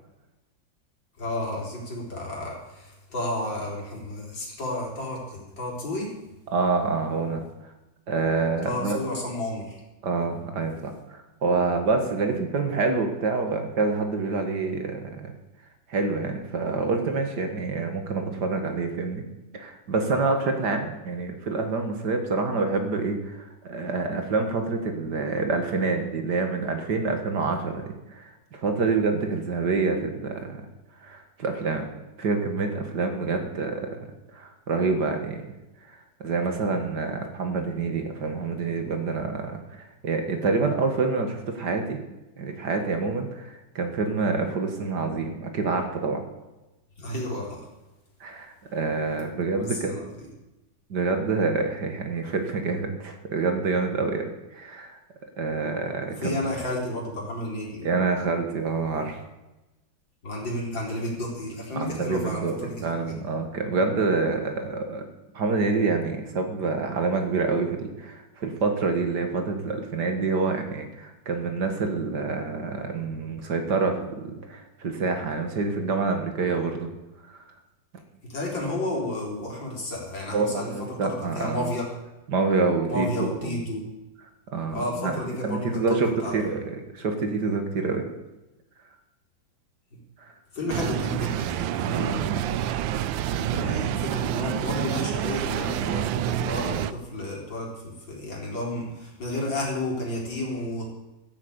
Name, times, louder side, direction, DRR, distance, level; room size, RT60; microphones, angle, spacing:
voice 1, 1.2-6.1 8.6-9.8 47.0-47.7 49.5-50.0 56.2-57.9 60.2-63.2 78.2-81.9 82.9-83.9 84.7-86.3 90.5-92.4 93.5-100.9, left 1 dB, 70° left, -3 dB, 4.9 m, -32 dB
voice 2, 6.5-7.4 8.1-9.0 10.0-15.3 15.9-19.2 19.5-30.6 31.0-31.9 32.2-34.0 34.3-35.4 35.9-42.0 42.4-46.2 48.2-49.9 50.9-55.0 55.4-56.4 57.8-59.2 61.7-65.0 65.3-76.9 77.2-77.4 80.3-81.7 82.3-83.6 84.5-88.0 90.2-90.3 91.9-92.6, right 4 dB, 60° right, 5 dB, 2.3 m, -27 dB
sound 1, 90.7-96.9, right 11 dB, 80° right, 1.4 m, -28 dB
14.5 x 8.5 x 8.6 m, 1.0 s
omnidirectional pair, 2.1 m